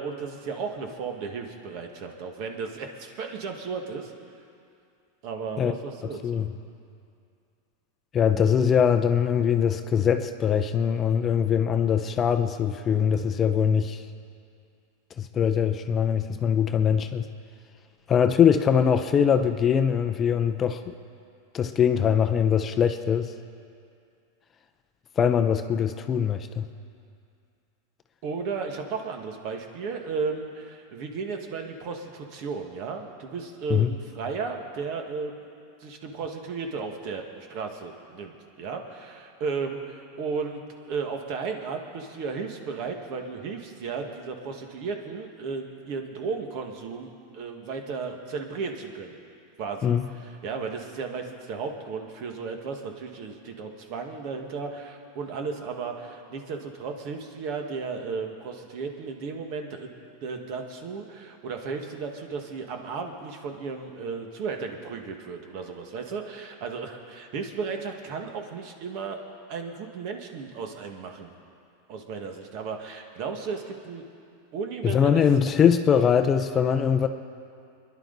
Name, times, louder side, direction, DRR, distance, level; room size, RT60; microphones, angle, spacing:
voice 1, 0.0-4.1 5.2-6.4 28.2-35.4 35.8-49.2 49.6-50.0 50.2-59.9 60.2-69.2 69.5-71.3 71.9-74.0 74.5-75.2, right 5 dB, 50° right, 4 dB, 1.7 m, -34 dB
voice 2, 8.1-14.0 15.2-17.3 18.1-21.0 21.5-23.3 25.2-26.7 33.7-33.9 49.8-50.1 74.8-77.1, left 7 dB, 25° left, 8 dB, 0.6 m, -22 dB
25.0 x 11.0 x 4.0 m, 2.4 s
supercardioid pair, 140°, 0 cm